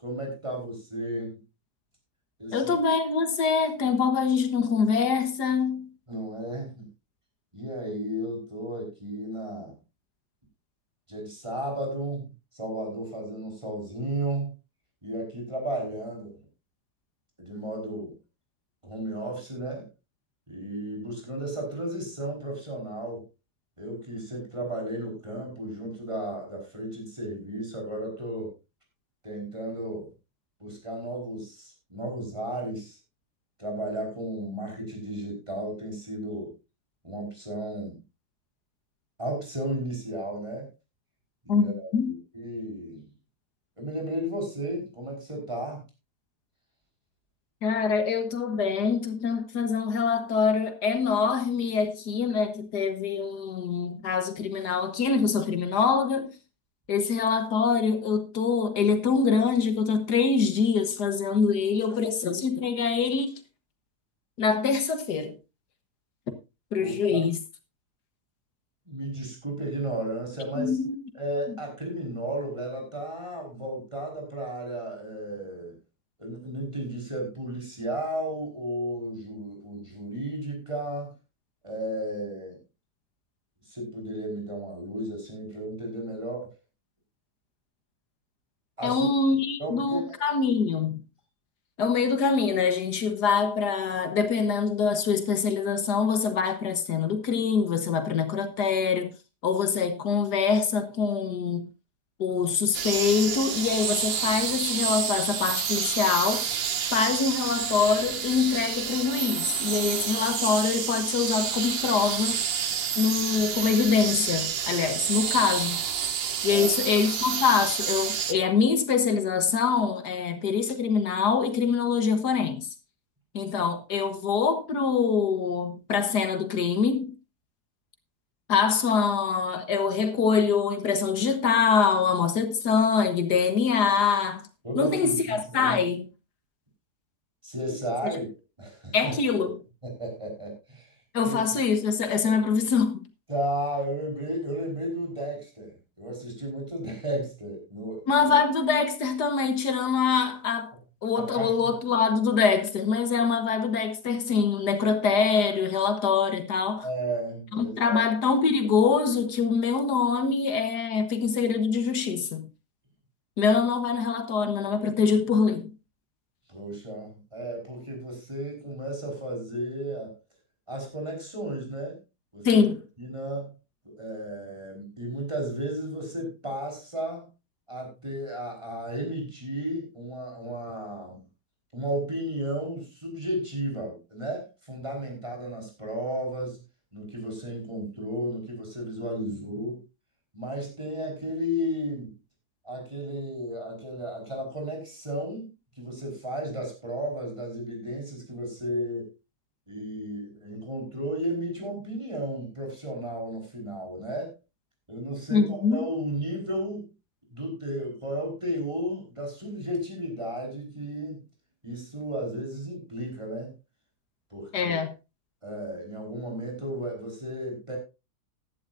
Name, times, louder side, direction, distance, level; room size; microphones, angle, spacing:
voice 1, 0.0-1.4 2.4-2.7 6.1-6.9 7.5-9.8 11.1-14.5 15.0-16.4 17.4-18.1 18.8-19.9 20.5-23.2 23.8-28.5 29.2-30.1 30.6-33.0 33.6-36.5 37.0-38.0 39.2-40.7 41.4-43.1 43.8-45.8 66.8-67.2 68.9-70.8 71.1-75.7 76.2-81.1 81.6-82.6 83.7-86.5 88.8-89.1 89.6-90.1 116.5-116.7 134.6-135.8 137.4-138.3 138.6-139.5 139.9-140.9 141.2-141.4 142.2-142.3 143.3-148.1 151.2-151.5 156.8-158.0 166.5-170.1 170.7-172.0 172.3-172.5 173.0-173.5 173.8-177.3 177.7-181.2 181.7-186.6 186.9-189.8 190.3-192.1 192.6-195.5 195.8-199.1 199.7-204.3 204.9-206.9 207.3-211.2 211.6-213.5 214.3-214.8 215.4-217.8, right 1 dB, 20° right, 4.8 m, -33 dB
voice 2, 2.5-5.9 41.5-42.1 47.6-56.3 56.9-63.3 64.4-65.3 66.7-67.4 70.6-71.0 88.8-91.0 91.8-99.1 99.4-101.7 102.2-106.5 106.9-112.4 113.0-115.9 116.4-122.7 123.3-127.2 128.5-134.5 134.8-136.1 138.0-138.1 138.9-139.6 141.1-143.0 148.1-150.7 151.0-156.9 157.5-162.5 163.4-165.7 172.5-172.8 205.3-205.9 214.5-214.9, left 5 dB, 80° left, 1.8 m, -24 dB
sound 1, 102.7-118.3, right 8 dB, 50° right, 0.8 m, -29 dB
15.5 x 11.0 x 2.6 m
omnidirectional pair, 1.7 m